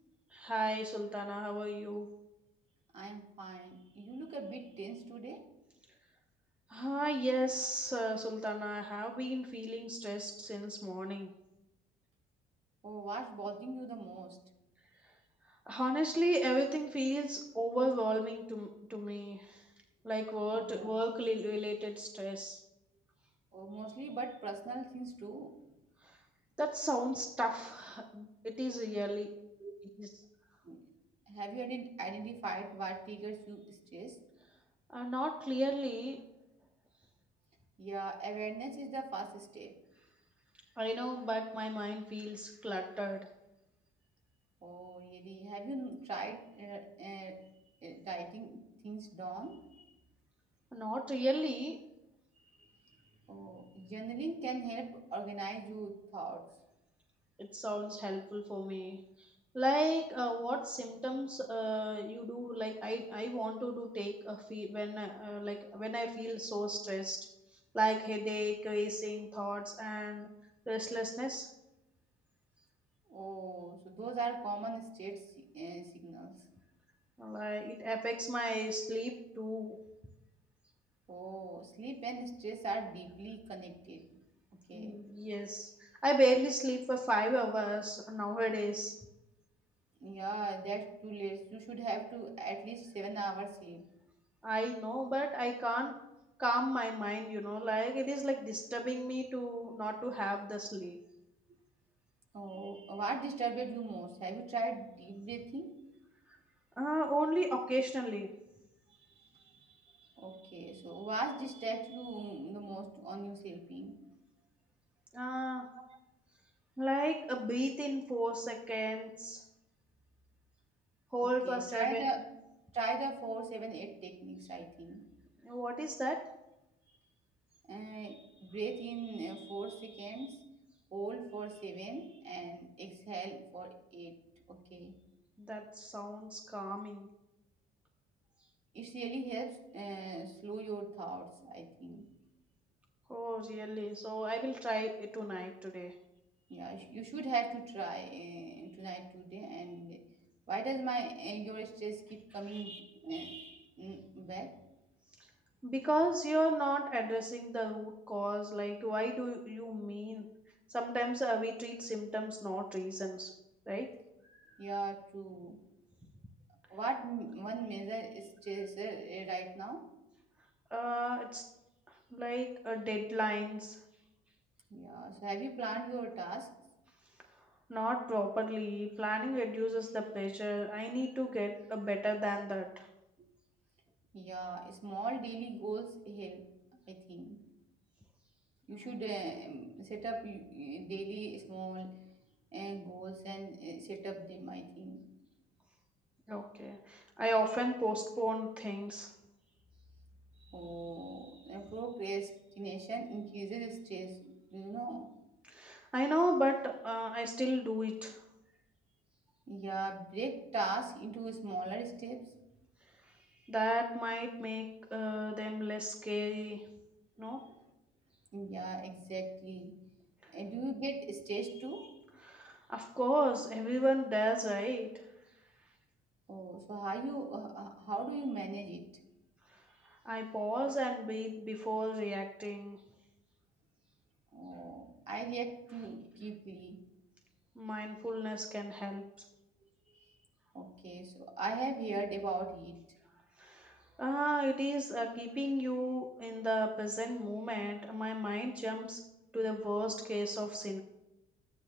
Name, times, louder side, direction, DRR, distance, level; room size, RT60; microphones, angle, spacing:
voice 1, 0.3-2.1 6.7-11.3 15.7-19.6 20.0-22.6 26.6-29.3 30.0-30.1 34.9-36.2 40.8-43.2 50.7-51.7 57.4-67.3 67.7-70.3 70.7-71.5 77.2-79.8 84.7-88.9 94.4-95.9 96.4-101.0 106.8-108.3 115.1-115.7 116.8-119.4 121.1-122.1 125.4-126.2 135.4-137.1 143.1-145.9 155.6-160.2 160.7-163.3 163.7-163.9 170.7-171.4 172.1-173.8 177.7-182.9 188.7-188.9 196.3-199.1 205.4-208.2 213.5-214.6 214.9-216.6 217.2-217.4 222.2-225.0 229.9-232.8 237.6-239.0 243.4-249.0 249.3-250.8, right 1 dB, 5° right, 2 dB, 0.9 m, -35 dB
voice 2, 2.9-5.5 12.8-14.4 20.5-20.9 23.5-25.5 29.6-29.7 30.6-30.8 31.3-34.2 37.8-39.7 44.6-47.4 47.8-49.9 52.6-52.7 53.3-56.4 73.1-76.4 81.1-84.0 84.7-85.0 90.0-93.8 101.5-101.6 102.3-105.8 109.2-114.0 115.8-116.0 121.4-122.2 122.7-125.0 127.7-130.5 130.9-134.2 134.5-134.9 138.7-142.1 146.5-150.0 150.5-154.5 164.6-165.6 166.7-169.9 174.7-176.5 183.2-183.3 184.1-186.5 186.9-187.4 188.7-192.0 192.5-195.0 200.4-205.1 209.5-212.3 217.2-217.6 218.3-219.8 220.3-222.0 226.3-228.9 234.3-236.8 239.9-240.2 240.5-242.8, right 3 dB, 40° right, 1 dB, 1.9 m, -40 dB
13.0 x 9.4 x 2.3 m, 0.90 s
cardioid pair, 110°, 17 cm